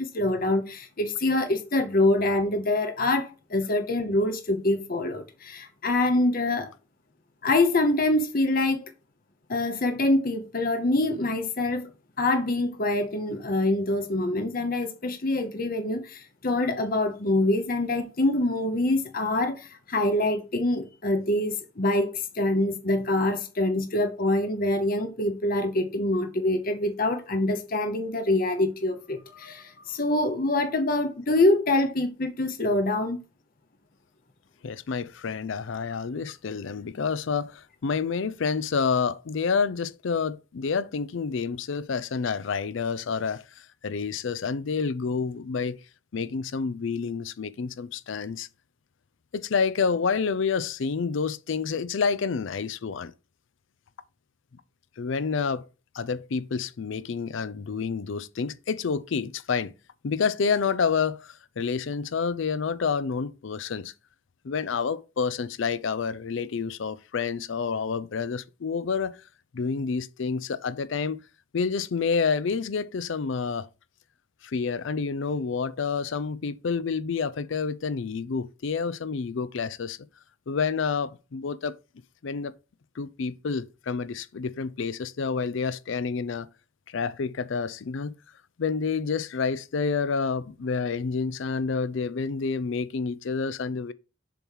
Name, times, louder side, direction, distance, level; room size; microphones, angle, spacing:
voice 1, 0.0-6.7 7.4-8.9 9.5-11.9 12.2-33.2, left 2 dB, 45° left, 0.8 m, -25 dB
voice 2, 34.6-43.4 43.8-45.8 46.1-48.5 49.3-53.1 55.0-55.6 55.9-59.7 60.0-63.9 64.4-69.2 69.5-71.2 71.5-73.7 74.4-80.0 80.5-81.7 82.2-82.5 83.0-86.5 86.9-88.1 88.6-93.9, left 5 dB, 65° left, 0.4 m, -28 dB
7.0 x 3.1 x 5.5 m
head